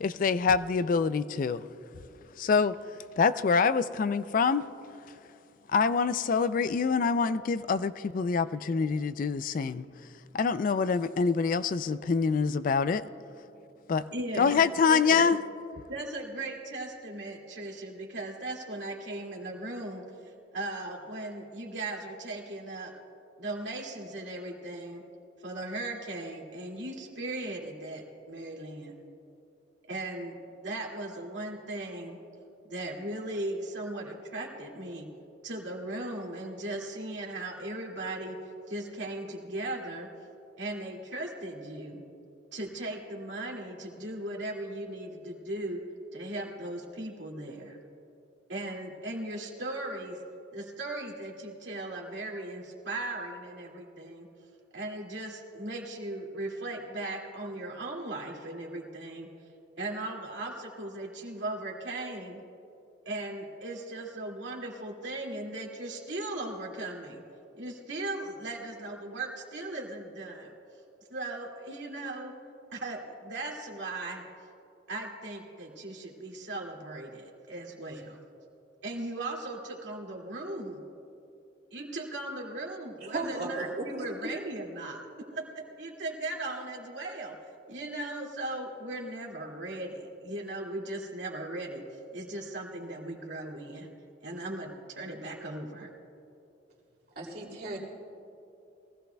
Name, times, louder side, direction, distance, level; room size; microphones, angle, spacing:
voice 1, 0.0-1.7 2.4-2.8 3.2-4.7 5.7-9.8 10.3-13.0 13.9-14.1 14.4-15.4, left 5 dB, 45° left, 0.3 m, -25 dB
voice 2, 14.1-14.5 14.9-15.2 15.9-22.9 23.4-25.0 25.4-28.9 29.9-32.2 32.6-35.1 35.4-38.4 38.7-40.1 40.6-42.0 42.5-45.8 46.1-47.8 48.5-50.2 50.5-54.3 54.7-59.3 59.8-62.4 63.1-67.2 67.5-70.5 71.1-72.3 72.7-74.2 74.9-78.2 78.8-80.8 81.7-85.0 85.3-93.9 94.2-95.9, right 2 dB, 75° right, 2.2 m, -38 dB
voice 3, 83.1-84.3 97.2-97.8, right 2 dB, 55° right, 2.7 m, -35 dB
22.5 x 16.0 x 2.2 m
head